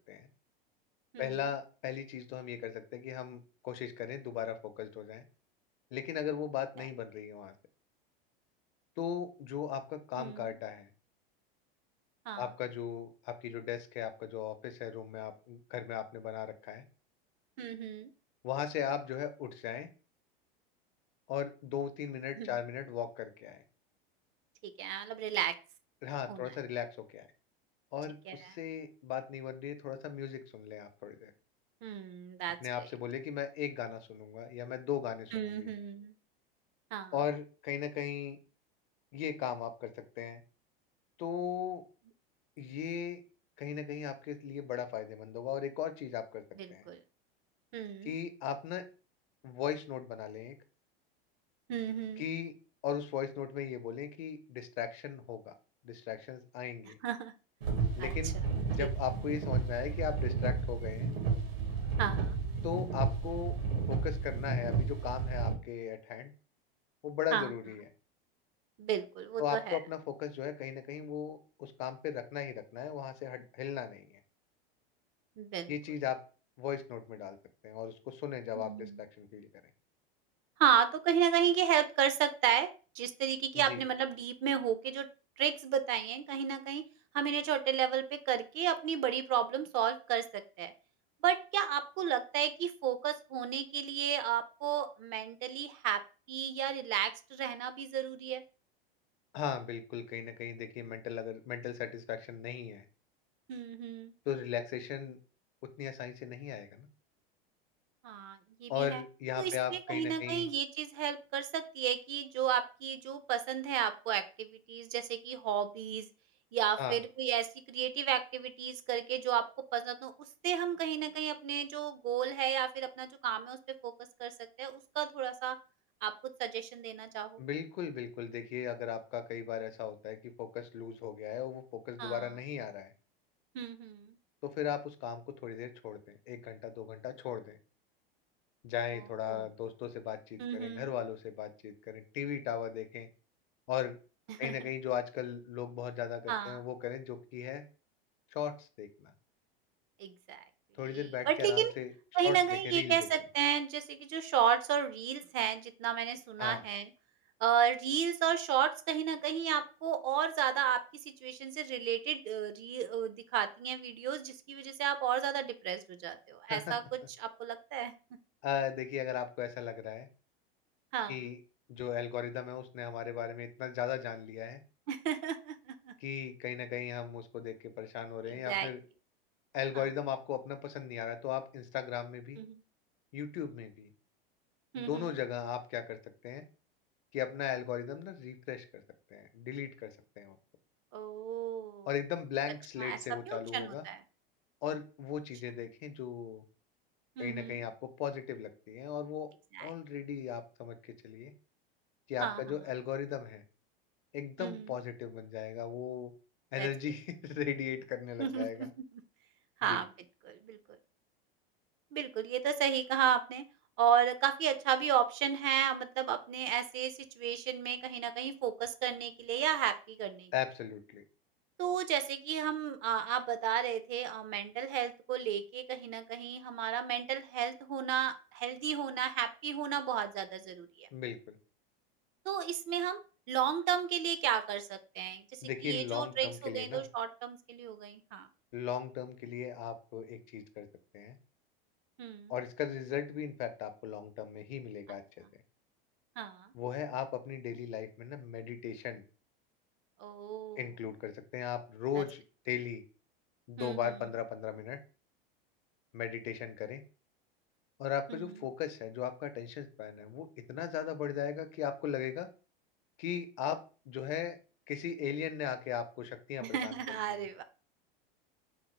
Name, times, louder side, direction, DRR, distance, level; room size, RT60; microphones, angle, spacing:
voice 1, 1.2-5.2 5.9-7.5 9.0-10.9 12.4-16.8 18.4-19.9 21.3-23.6 26.0-27.3 27.9-31.3 32.6-35.7 37.1-38.4 39.1-40.4 41.2-41.8 42.6-43.2 43.6-46.4 46.7-46.9 48.0-48.8 49.4-50.5 52.2-52.5 52.8-55.5 55.8-57.0 58.0-58.3 58.7-61.1 62.6-63.5 63.9-66.3 67.0-67.8 69.4-74.2 75.7-76.2 76.6-77.4 77.6-79.5 83.5-83.8 99.3-102.8 104.3-105.2 105.8-106.9 108.7-110.5 116.8-117.0 127.4-132.9 134.4-137.6 138.6-143.1 143.7-144.0 144.4-147.6 148.3-149.1 150.8-151.9 152.2-152.4 152.6-153.0 156.4-156.6 166.5-166.6 168.4-170.1 171.1-171.4 171.7-174.6 176.0-178.8 179.5-182.4 183.1-183.9 184.8-186.0 186.2-186.4 187.1-188.8 189.1-190.4 191.9-193.8 194.6-196.4 197.2-199.3 199.6-201.3 202.1-203.4 204.1-206.1 206.5-208.7 209.6-209.8 220.3-221.0 230.9-231.4 235.4-236.9 238.5-240.7 240.9-241.2 242.3-245.2 246.5-249.0 250.6-252.8 253.5-254.8 255.9-256.8 257.8-262.3 263.0-263.6 263.9-264.4 264.7-267.2, left 10 dB, 55° left, 10 dB, 0.6 m, -38 dB
voice 2, 10.2-10.5 12.3-12.4 17.6-18.1 22.4-22.5 24.6-25.5 26.3-26.4 28.3-28.5 31.8-32.6 35.3-36.1 36.9-37.1 46.6-47.0 47.7-48.1 51.7-52.3 57.0-57.3 58.0-58.1 58.8-58.9 62.0-62.4 67.3-67.5 68.8-69.8 75.4-75.7 78.5-79.0 80.6-82.7 83.0-85.1 85.4-86.8 87.1-90.7 91.2-96.0 96.3-98.4 103.5-104.1 108.0-109.0 109.4-116.1 116.5-119.5 119.7-120.1 120.4-123.6 123.8-123.9 124.2-125.6 126.0-126.1 126.4-127.4 132.0-132.3 133.5-134.1 139.2-139.4 140.4-140.9 144.3-144.5 146.3-146.6 150.0-150.4 150.9-151.7 152.1-156.9 157.4-167.9 170.9-171.2 174.9-175.6 175.9-176.0 178.5-178.7 179.7-179.8 182.4-182.6 184.7-185.1 190.9-191.9 192.8-193.0 193.3-194.0 197.2-197.6 199.5-199.7 202.2-202.4 204.4-204.7 206.6-206.7 208.2-208.7 209.6-209.9 210.3-210.6 211.9-213.4 213.8-220.3 221.6-230.9 232.3-233.0 233.3-235.2 235.6-236.3 236.5-238.3 242.0-242.3 246.2-246.5 250.0-250.6 253.6-253.9 258.1-258.3 266.4-267.4, right 9 dB, 40° right, 12 dB, 0.4 m, -33 dB
sound 1, 57.6-65.5, right 5 dB, 85° right, 1.2 m, -32 dB
4.0 x 2.0 x 3.0 m, 0.35 s
hypercardioid pair, 95°, 29 cm